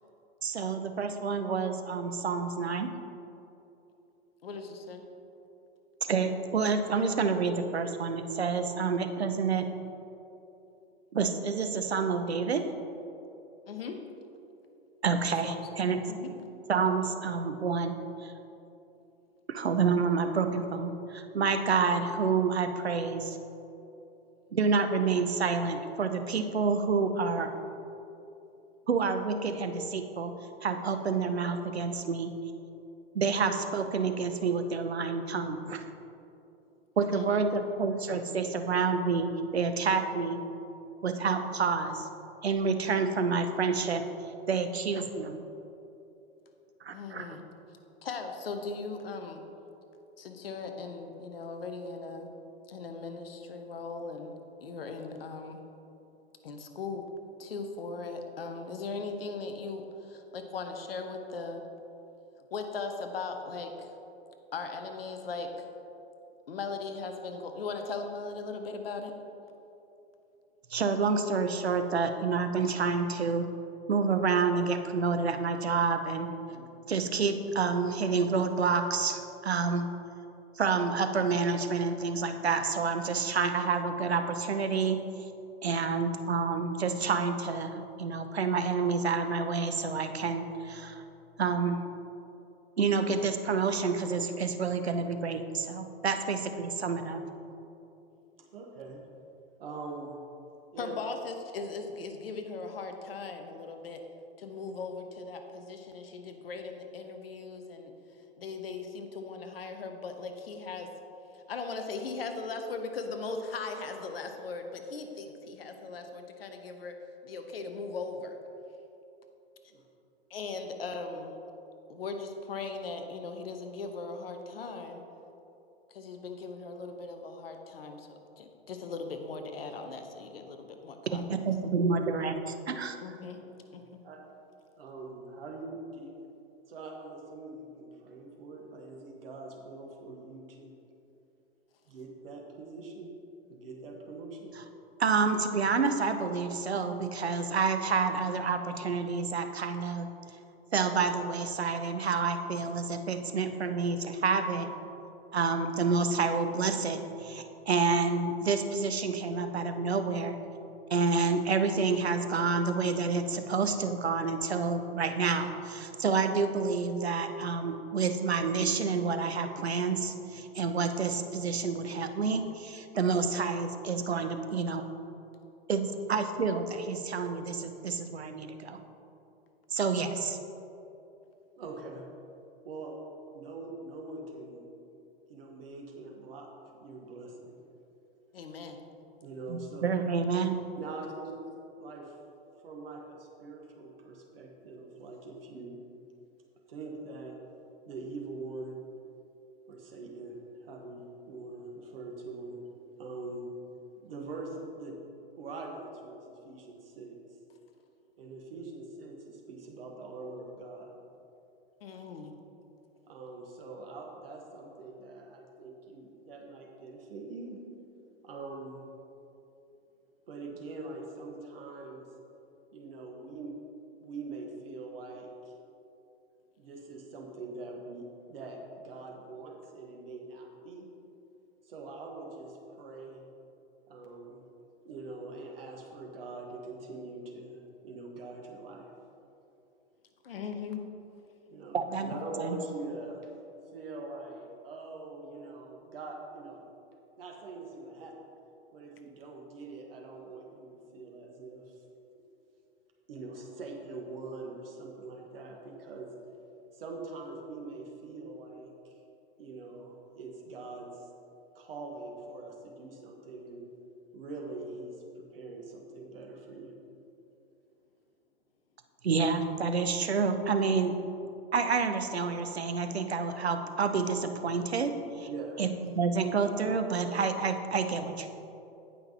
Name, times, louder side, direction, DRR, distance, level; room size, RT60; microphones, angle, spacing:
voice 1, 0.4-2.9 6.1-9.7 11.1-12.6 15.0-16.0 16.7-18.3 19.5-23.4 24.5-27.5 28.9-30.3 30.6-32.3 33.1-35.8 37.0-40.4 41.0-42.1 42.4-44.0 44.5-45.4 46.8-47.4 70.7-73.5 73.9-76.3 76.9-79.8 80.6-85.0 85.6-91.0 91.4-91.8 92.8-97.2 131.1-133.0 145.0-150.1 150.7-154.7 155.3-160.4 160.9-174.8 175.7-178.8 179.7-180.4 189.5-190.6 241.7-242.6 269.0-270.9 271.5-275.3 275.6-278.3, right 5 dB, 80° right, 8 dB, 0.8 m, -29 dB
voice 2, 4.4-5.0 13.7-14.0 15.4-15.7 16.1-16.3 37.1-37.4 46.9-47.4 48.0-49.4 50.2-52.3 52.7-54.3 54.6-55.6 56.4-57.1 57.4-61.7 62.5-63.9 64.5-65.7 66.5-69.1 100.8-104.0 104.4-107.9 108.4-110.9 111.3-117.0 117.2-118.4 120.3-121.3 121.9-125.0 125.9-131.3 133.0-133.4 133.7-134.0 188.3-188.8 211.8-212.3 240.2-240.8, left 4 dB, 65° left, 6 dB, 1.0 m, -39 dB
voice 3, 76.5-76.8 98.5-99.0 99.6-100.2 100.7-101.0 119.7-119.8 133.7-134.3 134.8-136.1 136.7-140.9 141.9-143.1 143.5-144.5 181.6-182.1 182.6-183.0 183.3-184.6 185.3-187.6 189.2-190.1 190.7-191.4 191.8-192.1 192.6-195.8 196.7-197.4 197.9-198.8 199.7-202.6 203.0-203.5 204.0-205.0 205.4-207.1 208.2-211.0 213.1-217.6 218.2-218.8 220.3-222.1 222.7-223.5 224.0-225.5 226.6-228.6 228.8-230.9 231.6-233.2 233.9-234.5 234.8-238.9 241.5-243.3 243.7-246.6 247.2-248.3 248.7-251.6 253.1-256.1 256.7-258.9 259.4-261.1 261.5-263.7 264.1-266.7 275.3-275.6, right 3 dB, 60° right, 1 dB, 1.4 m, -43 dB
17.5 x 5.9 x 2.9 m, 2.8 s
figure-of-eight pair, 100°, 32 cm